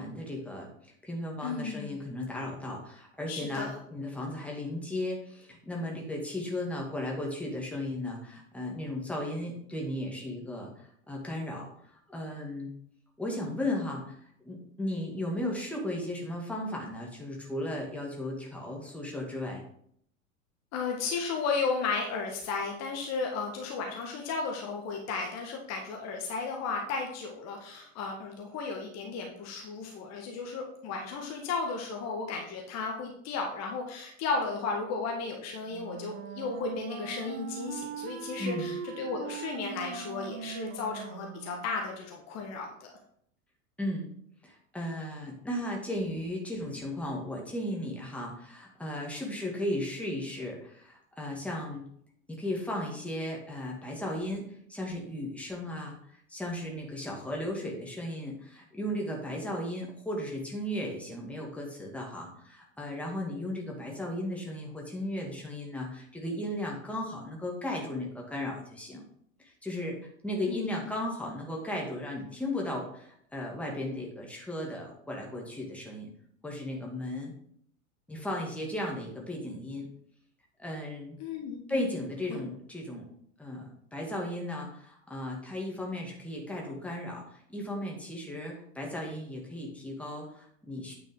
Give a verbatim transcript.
的这个乒乒乓乓的声音可能打扰到，而且呢，你的房子还临街，那么这个汽车呢过来过去的声音呢，呃，那种噪音对你也是一个呃干扰。嗯，我想问哈，你有没有试过一些什么方法呢？就是除了要求调宿舍之外，呃，其实我有买耳塞，但是呃，就是晚上睡觉的时候会戴，但是感觉耳塞的话戴久了，呃，耳朵会有一点点不舒服，而且就是晚上睡觉的时候，我感觉它会掉，然后掉了的话，如果外面有声音，我就又会被那个声音惊醒，所以其实嗯。这对我的睡眠来说也是造成了比较大的这种困扰的。嗯，呃，那鉴于这种情况，我建议你哈，呃，是不是可以试一试，呃，像你可以放一些呃白噪音，像是雨声啊，像是那个小河流水的声音，用这个白噪音或者是轻音乐也行，没有歌词的哈。呃，然后你用这个白噪音的声音或轻音乐的声音呢，这个音量刚好能够盖住那个干扰就行。就是那个音量刚好能够盖住，让你听不到呃外边这个车的过来过去的声音，或是那个门，你放一些这样的一个背景音，嗯，嗯。背景的这种这种呃白噪音呢，啊、它一方面是可以盖住干扰，一方面其实白噪音也可以提高你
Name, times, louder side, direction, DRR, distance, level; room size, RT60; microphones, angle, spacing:
voice 1, 0.0-12.7 13.2-19.6 38.4-38.7 43.8-44.1 44.4-51.9 52.3-69.0 69.4-70.0 70.2-76.1 76.4-77.3 78.1-79.9 80.6-81.2 81.7-83.1 83.4-90.9, left 1 dB, 5° left, -1 dB, 2.1 m, -36 dB
voice 2, 1.4-1.9 3.3-3.8 20.7-43.0 70.5-70.7 81.2-81.9 82.3-82.4, left 4 dB, 40° left, 1 dB, 1.5 m, -34 dB
Wind instrument woodwind instrument, 35.7-41.7, right 8 dB, 45° right, 0.7 m, -41 dB
9.0 x 5.4 x 3.7 m, 0.68 s
figure-of-eight pair, 85°, 41 cm